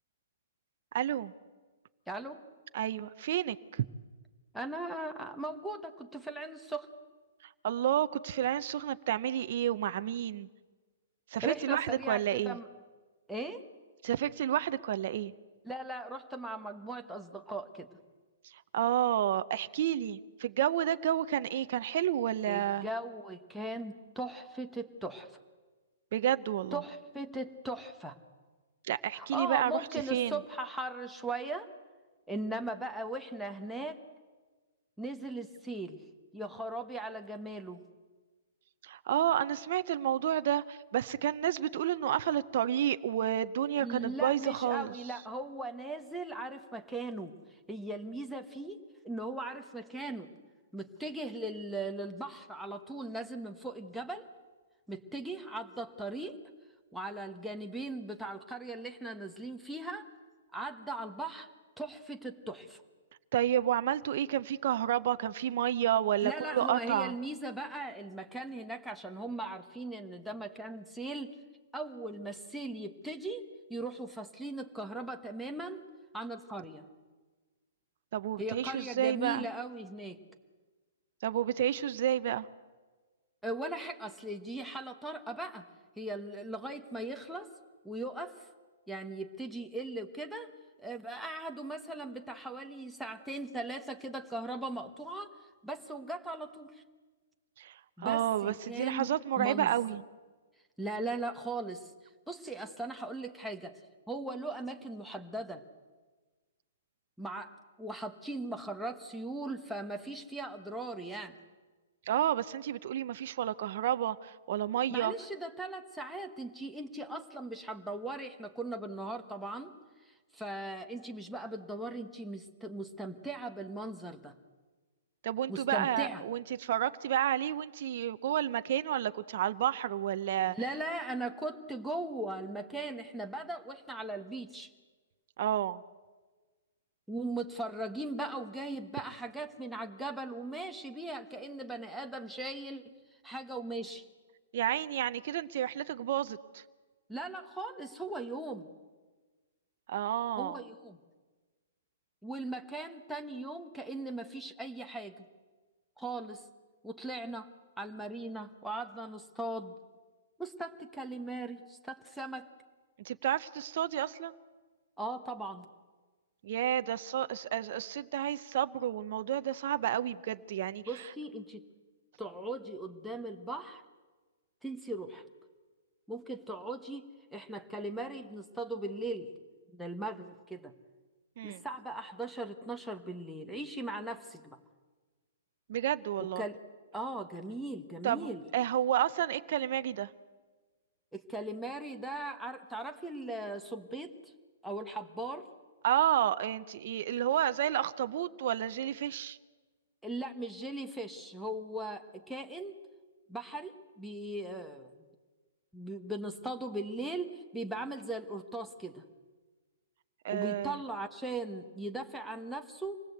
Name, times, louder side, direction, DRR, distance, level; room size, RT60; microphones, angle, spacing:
voice 1, 0.9-1.3 2.7-3.9 7.6-10.5 11.3-12.6 14.0-15.3 18.7-22.9 26.1-26.8 28.9-29.8 30.1-30.4 38.8-44.9 63.3-67.1 78.1-79.4 81.2-82.5 97.6-97.7 98.0-100.0 112.1-115.1 125.2-130.6 135.4-135.8 144.5-146.6 149.9-150.6 163.0-164.3 166.4-170.8 181.4-181.6 185.7-186.4 188.0-188.3 188.5-190.1 195.8-199.4 210.2-210.8, right 11 dB, 45° right, 12 dB, 0.7 m, -30 dB
voice 2, 2.1-2.4 4.5-6.9 11.4-12.6 13.3-13.7 15.6-17.9 22.5-25.3 26.7-28.2 29.1-31.7 32.3-34.0 35.0-36.0 36.3-37.8 43.8-47.3 47.7-48.8 49.0-50.3 50.7-54.3 54.9-56.4 56.9-60.1 60.5-61.5 61.8-62.8 66.2-71.4 71.7-75.8 76.1-76.9 78.4-80.2 83.4-85.7 86.0-87.5 87.8-88.5 88.9-90.5 90.8-95.3 95.6-96.8 98.0-99.7 100.8-101.9 102.3-103.8 104.1-105.6 107.2-107.5 107.8-111.4 114.9-119.7 120.1-124.3 125.5-126.2 130.5-134.7 137.1-142.8 143.2-144.0 147.1-148.7 150.4-151.0 152.2-155.2 156.0-156.4 156.8-157.5 157.8-159.7 160.4-162.5 165.0-165.6 170.9-171.6 172.2-173.8 174.6-175.2 176.1-177.0 177.3-179.3 179.7-180.7 181.4-184.6 186.2-186.6 186.9-188.4 191.1-194.1 194.6-195.5 200.0-202.7 203.3-204.9 205.7-209.0 210.3-213.0, right 2 dB, ahead, 2 dB, 1.2 m, -39 dB
26.0 x 19.5 x 8.0 m, 1.3 s
hypercardioid pair, 170°, 0 cm